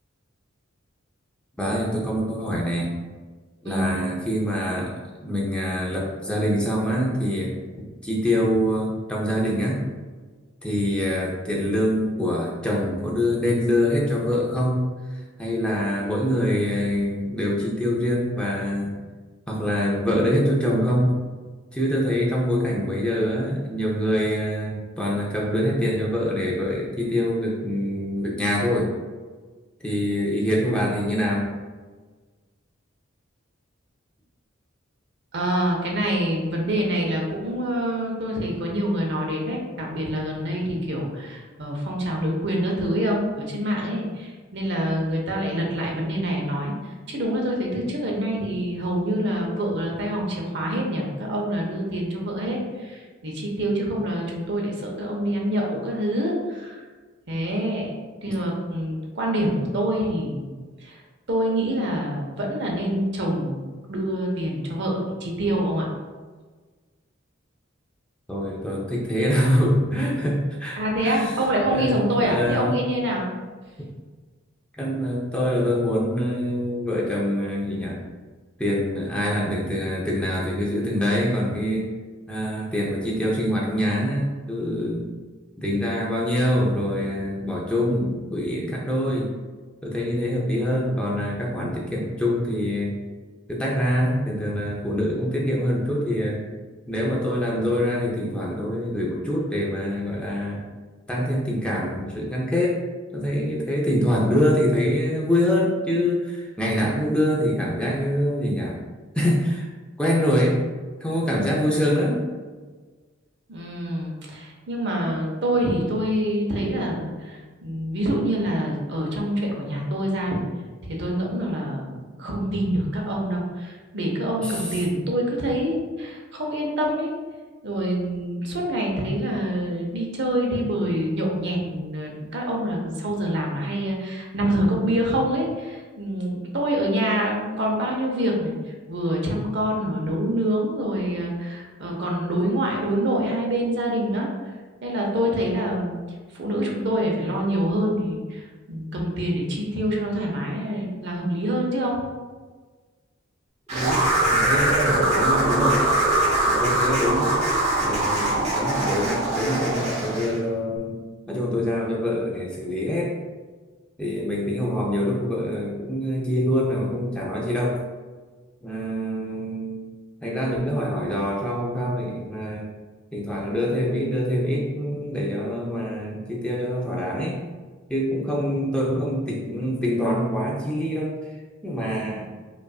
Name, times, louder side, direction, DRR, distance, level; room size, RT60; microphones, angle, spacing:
voice 1, 1.6-2.9 3.6-4.9 5.2-7.5 8.0-9.8 10.6-14.8 15.1-18.9 19.5-21.2 21.7-28.9 29.8-31.5 58.3-58.4 68.3-71.3 71.7-72.8 74.7-78.0 78.6-81.9 82.3-85.1 85.6-89.3 89.8-92.9 93.5-96.4 96.9-100.6 101.1-102.8 103.1-108.8 109.2-109.7 110.0-110.6 111.0-112.2 124.4-124.7 153.7-155.9 156.4-157.4 157.8-161.0 161.3-163.1 164.0-167.8 168.6-169.8 170.2-172.6 173.1-177.4 177.9-181.1 181.6-182.3, equal, 5° left, -4 dB, 0.5 m, -24 dB
voice 2, 35.3-46.7 47.1-56.8 57.3-57.9 58.2-60.5 60.8-61.0 61.3-65.9 70.8-73.2 113.5-120.4 120.8-127.1 127.6-138.6 138.9-144.3 144.8-146.0 146.3-148.4 148.7-152.0, equal, 60° right, 0 dB, 0.7 m, -26 dB
sound 1, 153.7-160.4, right 1 dB, 35° right, 0.9 m, -22 dB
5.1 x 2.5 x 2.3 m, 1.4 s
head